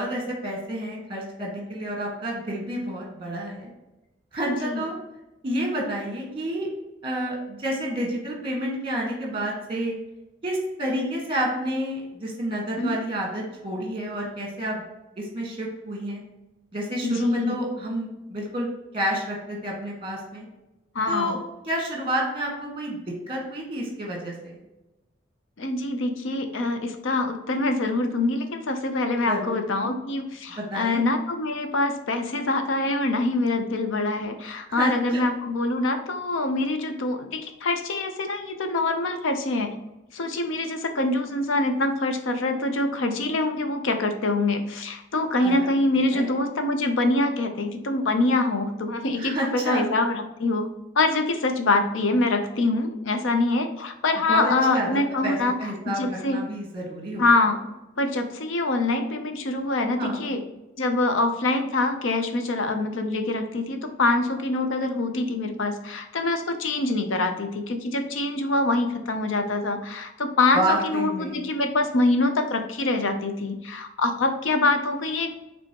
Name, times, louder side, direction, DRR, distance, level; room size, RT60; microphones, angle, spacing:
voice 1, 0.0-3.7 4.3-4.9 5.4-6.7 7.0-9.9 10.4-14.8 15.2-16.2 16.7-18.7 18.9-20.4 21.1-21.4 21.7-23.0 23.3-24.6 29.2-29.6 30.5-31.0 34.7-35.2 45.4-45.7 46.1-46.3 49.2-49.9 54.3-57.2 60.0-60.2 70.5-71.5, right 1 dB, 25° right, -1 dB, 1.4 m, -29 dB
voice 2, 4.5-4.8 12.8-12.9 17.0-17.5 20.9-21.4 25.6-39.8 40.1-50.7 51.0-56.4 57.2-57.6 58.0-60.4 60.8-75.3, left 2 dB, 85° left, 6 dB, 0.6 m, -25 dB
5.1 x 3.4 x 2.9 m, 0.96 s
head